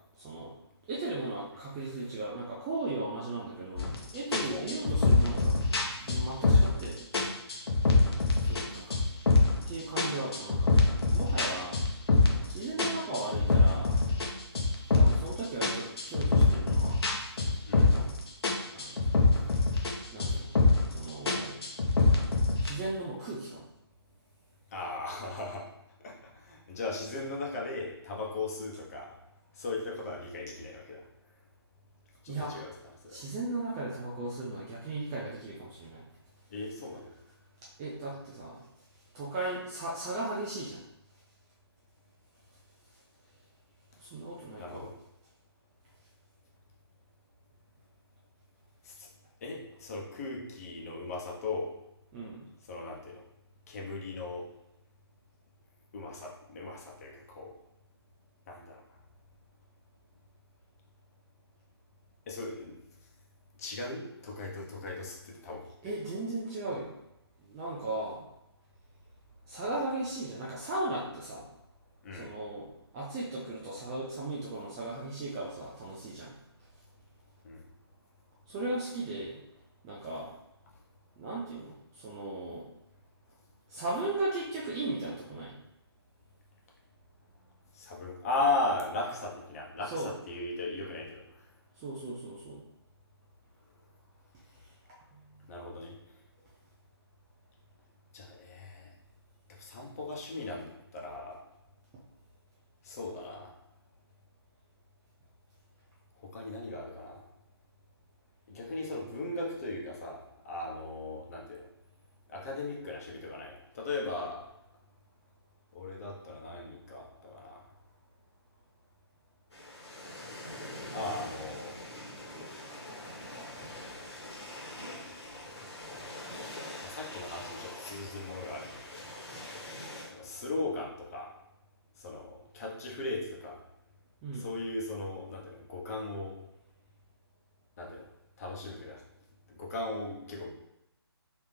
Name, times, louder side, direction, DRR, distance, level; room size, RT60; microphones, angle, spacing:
voice 1, 0.2-0.5 0.9-5.6 6.0-7.0 8.4-9.0 9.7-10.8 11.1-11.8 12.5-14.1 14.9-17.0 17.7-18.1 18.7-19.0 20.1-20.5 20.9-21.6 22.6-23.6 32.3-32.5 33.1-36.0 37.8-38.6 39.1-40.8 44.0-44.9 52.1-52.4 65.8-66.9 67.4-68.2 69.5-71.5 72.1-76.4 78.5-79.4 79.8-80.3 81.2-82.7 83.7-85.6 89.8-90.2 91.8-92.6 95.1-95.2 134.2-134.5, right 2 dB, 10° right, -5 dB, 0.3 m, -37 dB
sound 1, 3.8-4.0 4.3-6.8 7.1-8.6 8.9-9.6 10.0-12.5 12.8-15.3 15.6-18.2 18.4-19.9 20.2-20.9 21.3-22.7, left 3 dB, 65° left, 0.9 m, -24 dB
voice 2, 24.7-25.7 26.0-29.2 29.5-31.0 32.2-32.7 33.0-33.2 36.5-37.1 44.6-44.9 48.8-49.1 49.4-51.7 52.7-53.2 53.7-54.5 55.9-57.5 58.5-58.8 62.3-62.7 63.6-65.9 72.0-72.3 77.4-77.6 87.7-91.2 95.5-96.0 98.1-98.9 99.6-101.4 102.8-103.5 106.2-107.2 108.5-111.7 112.3-114.5 115.7-117.6 120.9-121.7 123.6-123.9 125.0-125.2 126.8-129.1 130.1-131.3 132.0-133.6 134.4-136.4 137.8-138.1 138.4-139.0 139.5-140.5, left 2 dB, 35° left, -1 dB, 0.9 m, -37 dB
sound 2, 119.5-130.1, left 1 dB, 80° left, 1.5 m, -44 dB
3.9 x 2.9 x 3.3 m, 0.87 s
figure-of-eight pair, 145°, 14 cm